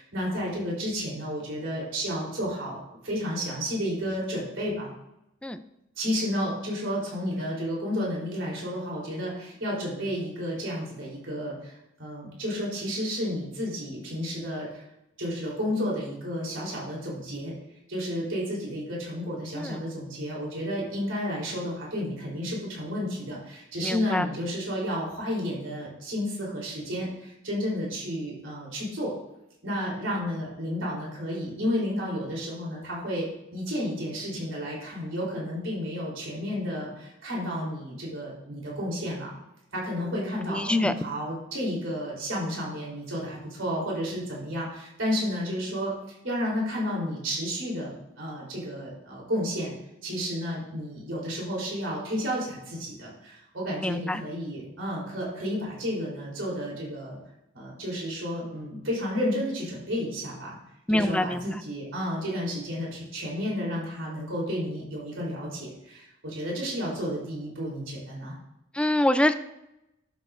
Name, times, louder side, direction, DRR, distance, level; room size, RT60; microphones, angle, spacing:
voice 1, 0.0-4.9 6.0-14.8 15.2-17.5 17.9-29.1 29.6-39.3 39.7-49.7 50.0-57.2 57.5-60.6 60.9-68.3, equal, 75° right, -4 dB, 3.4 m, -31 dB
voice 2, 23.8-24.3 40.0-40.9 53.8-54.2 60.9-61.6 68.7-69.3, left 1 dB, 5° left, 11 dB, 0.3 m, -26 dB
11.5 x 8.0 x 2.5 m, 0.85 s
head